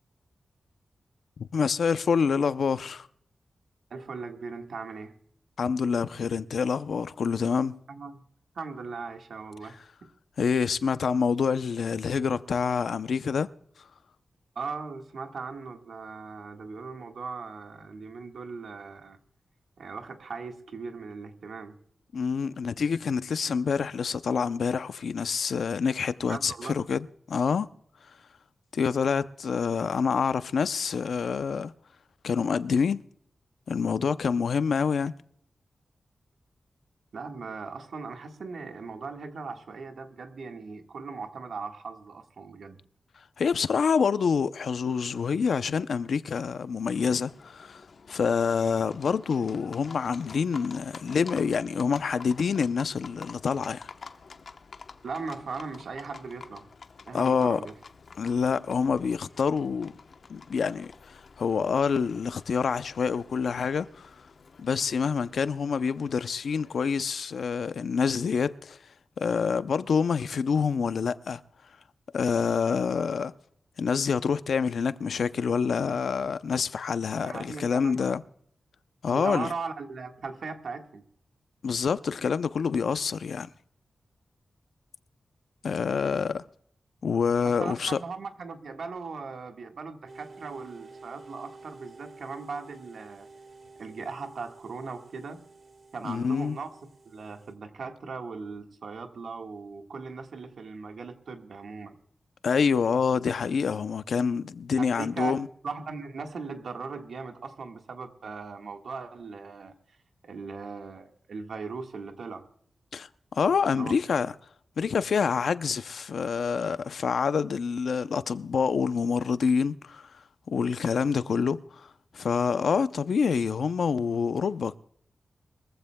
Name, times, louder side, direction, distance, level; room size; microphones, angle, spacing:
voice 1, 1.4-3.1 5.6-7.8 10.4-13.5 22.1-27.7 28.7-31.7 32.2-33.0 33.7-35.1 43.4-47.8 48.1-53.9 57.1-57.6 58.2-59.9 60.3-64.1 64.6-68.8 69.2-71.4 72.1-73.3 73.8-78.2 79.0-79.5 81.6-83.5 85.6-86.4 87.0-88.0 96.0-96.6 102.4-105.5 112.9-114.3 114.8-120.0 120.5-121.9 122.1-124.8, left 6 dB, 85° left, 0.5 m, -27 dB
voice 2, 3.9-5.1 7.9-8.2 8.5-10.1 14.5-19.2 19.8-21.8 26.3-26.8 37.1-42.8 55.0-56.7 57.1-57.8 77.2-78.2 79.1-81.0 87.4-93.3 93.8-95.4 95.9-102.0 104.8-109.7 110.2-112.4 113.7-114.3, right 4 dB, 80° right, 1.6 m, -39 dB
Livestock farm animals working animals, 46.9-66.8, left 4 dB, 60° left, 0.9 m, -49 dB
sound 1, 90.1-97.5, right 3 dB, 65° right, 2.7 m, -50 dB
23.5 x 15.0 x 2.2 m
wide cardioid pair, 135°, 0 cm